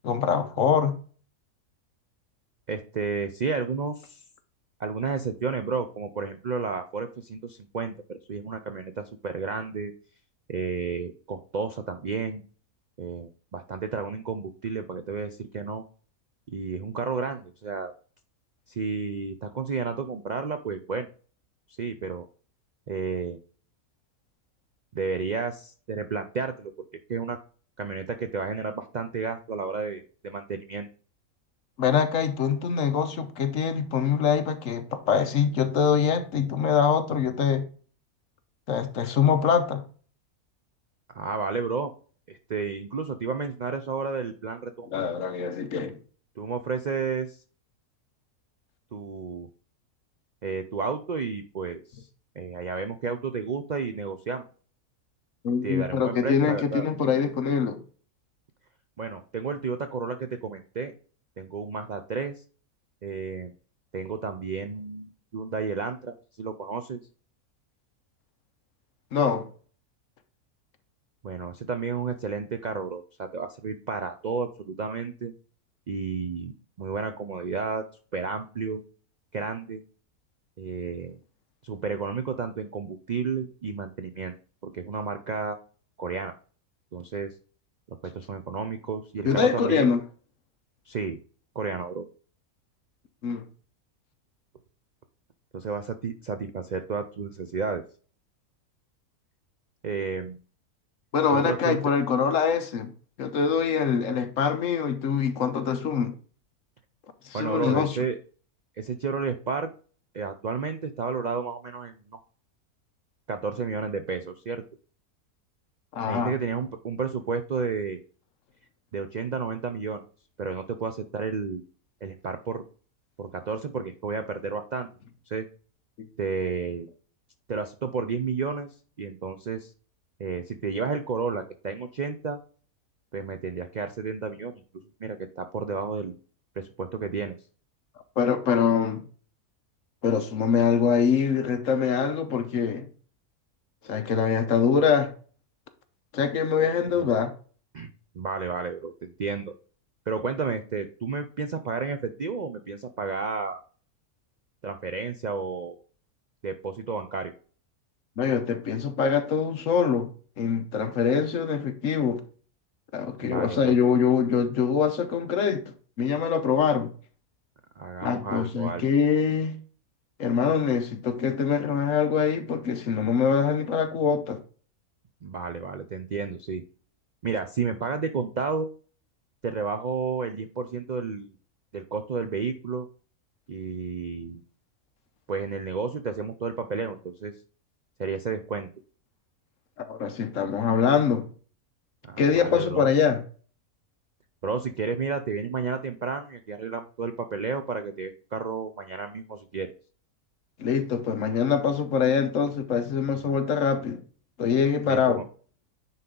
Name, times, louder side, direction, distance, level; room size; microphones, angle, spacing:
voice 1, 0.0-1.0 31.8-37.7 38.7-39.9 44.9-46.0 55.4-57.8 69.1-69.4 89.2-90.0 93.2-93.4 101.1-102.9 103.2-106.1 107.2-108.0 115.9-116.3 126.0-126.1 138.2-139.0 140.0-142.9 143.8-145.1 146.1-147.3 158.2-162.2 162.9-165.6 166.0-166.9 168.0-169.6 170.2-174.4 189.8-191.3 192.2-193.2 200.6-204.0 204.4-205.2, left 7 dB, 60° left, 1.1 m, -24 dB
voice 2, 2.7-4.2 4.8-9.9 10.5-12.4 13.0-15.8 16.5-17.9 18.7-21.1 21.8-22.3 22.9-23.4 24.9-26.7 27.1-27.4 27.8-30.9 41.1-41.9 42.3-44.9 46.4-47.4 48.9-49.5 50.4-52.1 52.4-54.5 55.6-56.8 59.0-60.9 61.4-62.4 63.0-63.5 63.9-67.0 71.2-75.3 75.9-77.8 78.1-78.8 79.3-79.8 80.6-81.2 81.6-84.3 84.6-85.6 86.0-86.4 86.9-87.3 87.9-89.9 90.9-91.2 91.6-92.0 95.5-97.8 99.8-100.4 101.3-101.8 107.3-108.2 108.8-109.7 110.1-112.2 113.3-114.6 116.1-118.0 118.9-120.0 120.4-121.6 122.0-122.6 123.2-124.9 125.3-125.5 126.2-126.9 127.5-129.7 130.2-132.4 133.1-134.6 135.0-136.2 136.6-137.4 146.9-147.1 147.7-147.9 148.1-149.5 150.1-153.6 154.6-155.8 156.4-157.3 163.2-163.8 167.8-168.9 175.2-176.6 177.2-178.7 179.4-181.3 181.7-182.9 183.5-184.4 185.3-187.3 188.0-188.7 192.0-192.9 194.4-199.7 204.9-205.2, right 5 dB, 85° right, 0.4 m, -31 dB
9.5 x 4.1 x 3.8 m
omnidirectional pair, 1.6 m